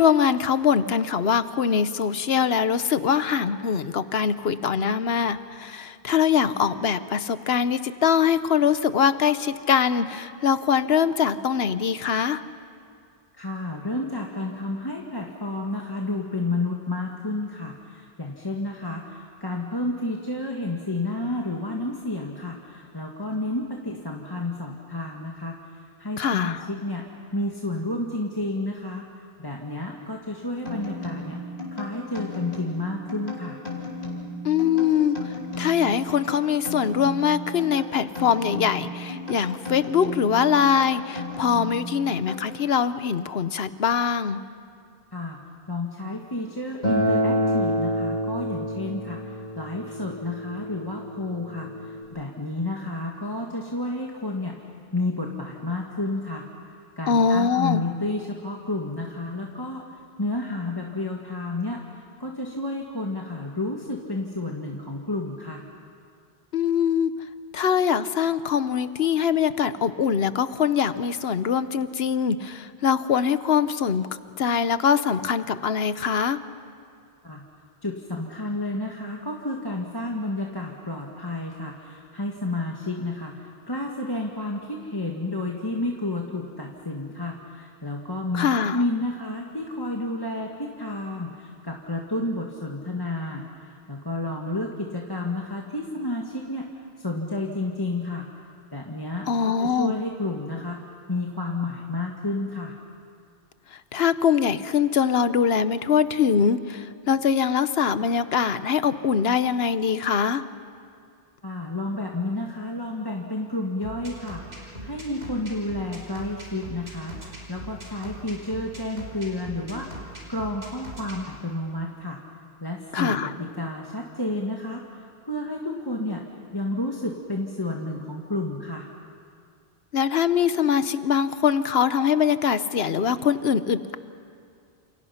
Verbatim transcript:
ร่วมงานเขาบ่นกันค่ะว่าคุยในโซเชียลแล้วรู้สึกว่าห่างเหินกับการคุยต่อหน้ามาก ถ้าเราอยากออกแบบประสบการณ์ดิจิทัลให้คนรู้สึกว่าใกล้ชิดกัน เราควรเริ่มจากตรงไหนดีคะ ค่ะเริ่มจากการทำให้แพลตฟอร์มนะคะดูเป็นมนุษย์มากขึ้นค่ะอย่างเช่นนะคะการเพิ่มฟีเจอร์เห็นสีหน้าหรือว่าน้ำเสียงค่ะแล้วก็เน้นปฏิสัมพันธ์สองทางนะคะให้สค่ะ มาชิกเนี่ยมีส่วนร่วมจริงๆนะคะแบบเนี้ยก็จะช่วยให้บรรยากาศเนี่ยคล้ายเจอกันจริงมากขึ้นค่ะ อืม ถ้าอยากให้คนเขามีส่วนร่วมมากขึ้นในแพลตฟอร์มใหญ่ๆ อย่าง เฟซบุ๊ก หรือว่า ไลน์ พอมีวิธีไหนไหมคะที่เราเห็นผลชัดบ้างค่ะลองใช้ฟีเจอร์ อินเตอร์แอคทีฟ นะคะก็อย่างเช่นค่ะไลฟ์สดนะคะหรือว่าโพลค่ะแบบนี้นะคะก็จะช่วยให้คนเนี่ยมีบทบาทมากขึ้นค่ะกาอ๋รสร้างคอมมูอ นิตี้เฉพาะกลุ่มนะคะแล้วก็เนื้อหาแบบเรียลไทม์เนี่ยก็จะช่วยให้คนนะคะรู้สึกเป็นส่วนหนึ่งของกลุ่มค่ะ อืม ถ้าเราอยากสร้างคอมมูนิตีให้บรรยากาศอบอุ่นแล้วก็คนอยากมีส่วนร่วมจริงๆ เราควรให้ความสนใจแล้วก็สำคัญกับอะไรคะค่ะจุดสำคัญเลยนะคะก็คือการสร้างบรรยากาศปลอดภัยค่ะให้สมาชิกนะคะกล้าแสดงความคิดเห็นโดยที่ไม่กลัวถูกตัดสินค่ะแล้วก็มีค่ะ แอดมินนะคะที่คอยดูแลทิศทางกับกระตุ้นบทสนทนาแล้วก็ลองเลือกกิจกรรมนะคะที่สมาชิกเนี่ยสนใจจริงๆค่ะแบบเนี้ยอ๋อ ก็จะช่วยให้กลุ่มนะคะมีความหมายมากขึ้นค่ะ ถ้ากลุ่มใหญ่ขึ้นจนเราดูแลไม่ทั่วถึง เราจะยังรักษาบรรยากาศให้อบอุ่นได้ยังไงดีคะค่ะลองแบบนี้นะคะลองแบ่งเป็นกลุ่มย่อยค่ะให้มีคนดูแลใกล้ชิดนะคะแล้วก็ใช้ฟีเจอร์แจ้งเตือนหรือว่ากรองข้อความอัตโนมัติค่ะและสื่อค่ะ กติกาชัดเจนนะคะเพื่อให้ทุกคนเนี่ยยังรู้สึกเป็นส่วนหนึ่งของกลุ่มค่ะ แล้วถ้ามีสมาชิกบางคนเขาทำให้บรรยากาศเสียหรือว่าคนอื่นอึด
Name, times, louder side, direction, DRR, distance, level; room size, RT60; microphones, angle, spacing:
voice 1, 0.0-12.4 26.2-26.7 34.4-35.2 35.6-44.4 57.1-57.8 66.5-67.1 67.5-74.1 74.4-76.4 88.3-88.8 99.3-99.9 103.9-110.4 122.9-123.3 129.9-133.9, left 7 dB, 75° left, 13 dB, 1.1 m, -23 dB
voice 2, 13.4-25.6 26.0-27.0 27.3-29.0 29.4-31.4 31.7-33.6 45.1-45.4 45.7-54.5 54.9-56.4 57.0-59.8 60.2-65.6 77.2-77.4 77.8-96.7 97.0-98.3 98.7-100.8 101.1-102.8 111.4-122.2 122.6-126.2 126.5-128.9, left 2 dB, 20° left, -1 dB, 1.7 m, -31 dB
sound 1, 30.7-42.8, left 2 dB, 55° left, 3.9 m, -35 dB
Acoustic guitar, 46.8-52.0, equal, 40° left, 6.9 m, -27 dB
sound 2, 113.8-121.2, right 1 dB, 70° right, 5.1 m, -39 dB
28.5 x 28.5 x 5.8 m, 2.3 s
omnidirectional pair, 1.1 m